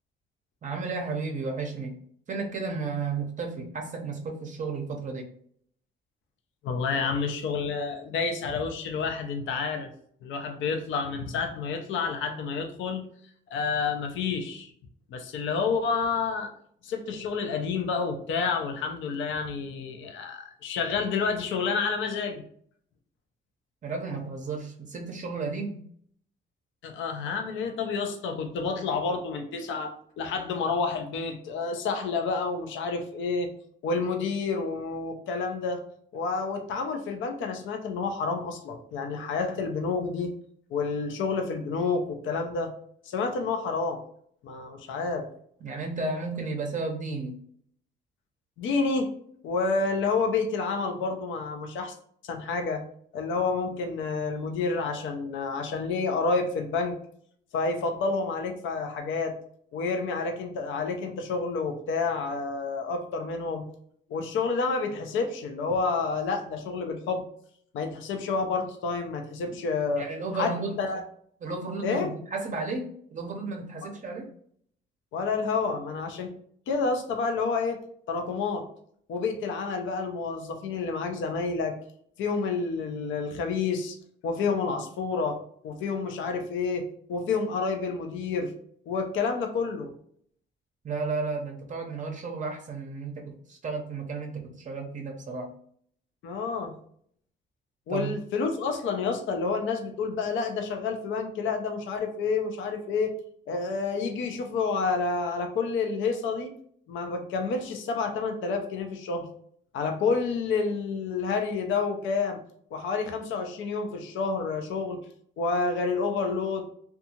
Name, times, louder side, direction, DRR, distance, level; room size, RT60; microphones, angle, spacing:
voice 1, 0.6-2.0 2.3-5.3 23.8-25.8 45.6-47.4 69.5-69.6 70.0-70.8 71.4-74.3 90.8-95.5 97.9-98.1, right 4 dB, 40° right, 2 dB, 0.6 m, -33 dB
voice 2, 6.6-9.9 10.2-13.0 13.5-14.7 15.1-16.5 16.8-22.4 26.8-33.5 33.8-35.8 36.1-40.3 40.7-42.7 43.0-44.0 44.4-45.3 48.6-49.1 49.4-51.9 52.3-52.8 53.1-57.0 57.5-59.3 59.7-63.6 64.1-67.2 67.7-70.0 70.3-70.5 70.8-71.0 71.8-72.1 73.8-73.9 75.1-76.3 76.7-77.8 78.1-78.6 79.1-81.7 82.2-84.0 84.2-88.5 88.9-89.9 96.2-96.7 97.9-103.1 103.5-106.5 106.9-109.3 109.7-112.4 112.7-115.0 115.4-116.6, left 4 dB, 75° left, 5 dB, 0.5 m, -29 dB
2.7 x 2.3 x 2.7 m, 0.63 s
cardioid pair, 90°, 20 cm